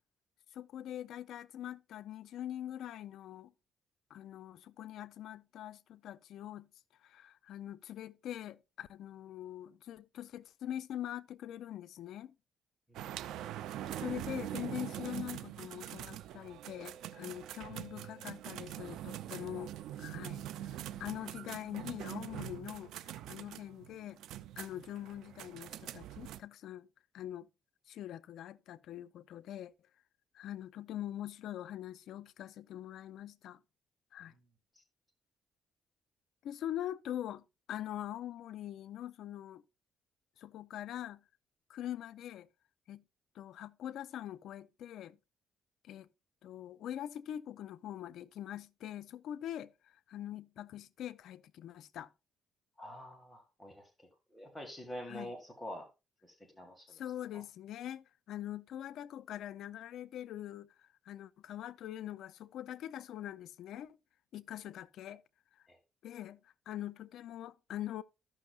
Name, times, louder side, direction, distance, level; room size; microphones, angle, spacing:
voice 1, 0.5-3.5 4.1-6.7 7.0-12.3 14.0-24.2 24.6-26.9 27.1-27.5 27.9-29.7 30.3-33.6 34.1-34.3 36.4-39.6 40.4-41.2 41.7-42.5 42.9-43.0 43.4-45.2 45.8-46.1 46.4-49.7 50.1-52.1 55.1-55.3 56.9-60.7 61.1-64.0 64.3-65.2 66.0-66.4 66.7-68.0, left 11 dB, 80° left, 0.4 m, -43 dB
sound 1, 12.9-26.4, right 12 dB, 85° right, 0.4 m, -44 dB
voice 2, 52.8-55.9 56.2-57.0 57.3-57.4 65.7-65.8, equal, 5° left, 1.9 m, -47 dB
14.0 x 6.0 x 2.4 m
cardioid pair, 90°, 0 cm